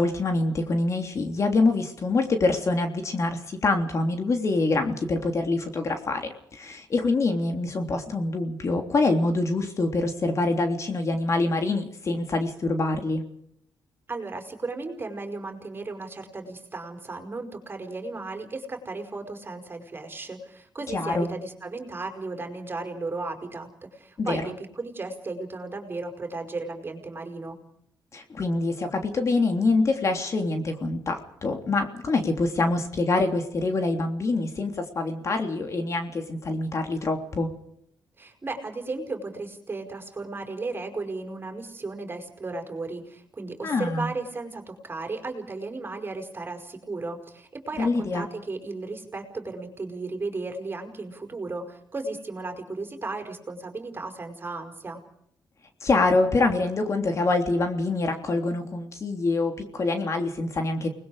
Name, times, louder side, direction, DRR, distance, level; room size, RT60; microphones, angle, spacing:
voice 1, 0.0-13.2 20.9-21.3 24.2-24.4 28.1-37.5 43.6-44.1 47.8-48.2 55.8-60.9, left 3 dB, 45° left, 5 dB, 3.3 m, -25 dB
voice 2, 14.1-27.6 38.2-55.0, right 3 dB, 30° right, 5 dB, 5.1 m, -35 dB
29.5 x 20.5 x 5.0 m, 0.70 s
cardioid pair, 100°, 7 cm